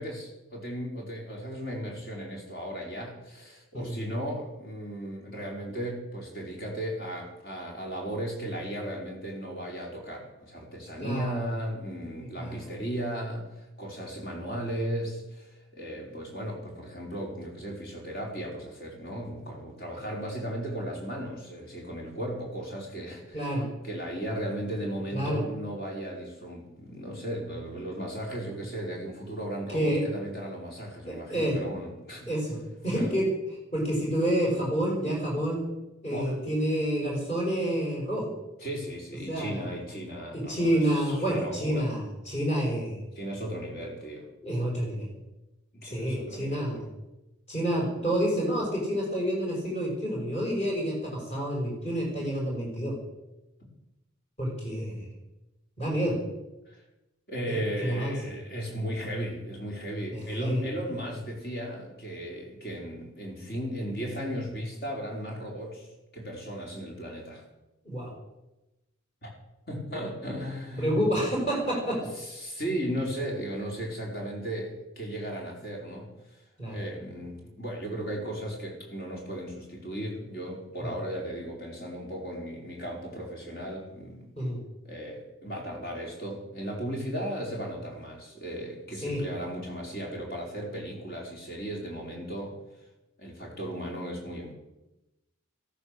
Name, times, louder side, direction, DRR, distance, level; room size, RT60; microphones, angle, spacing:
voice 1, 0.0-32.3 33.0-33.2 36.1-36.4 38.6-41.9 43.1-44.3 45.7-46.8 56.7-56.8 57.3-65.9 66.1-67.4 69.2-69.3 69.7-71.0 71.9-84.3 84.8-92.5 93.2-94.5, equal, 50° left, 0 dB, 4.6 m, -36 dB
voice 2, 11.0-11.3 12.2-12.6 23.3-23.7 25.1-25.4 29.7-30.0 31.1-31.6 32.3-33.2 33.7-35.6 36.0-38.3 39.3-39.7 40.3-43.0 44.4-45.1 45.8-46.9 47.5-52.9 54.4-55.1 55.8-56.2 57.5-58.3 60.1-60.6 67.8-68.1 70.8-72.0 76.6-76.8 80.8-80.9 84.4-84.6 89.0-89.2, equal, 35° left, -3 dB, 5.2 m, -29 dB
14.0 x 13.5 x 6.6 m, 0.99 s
head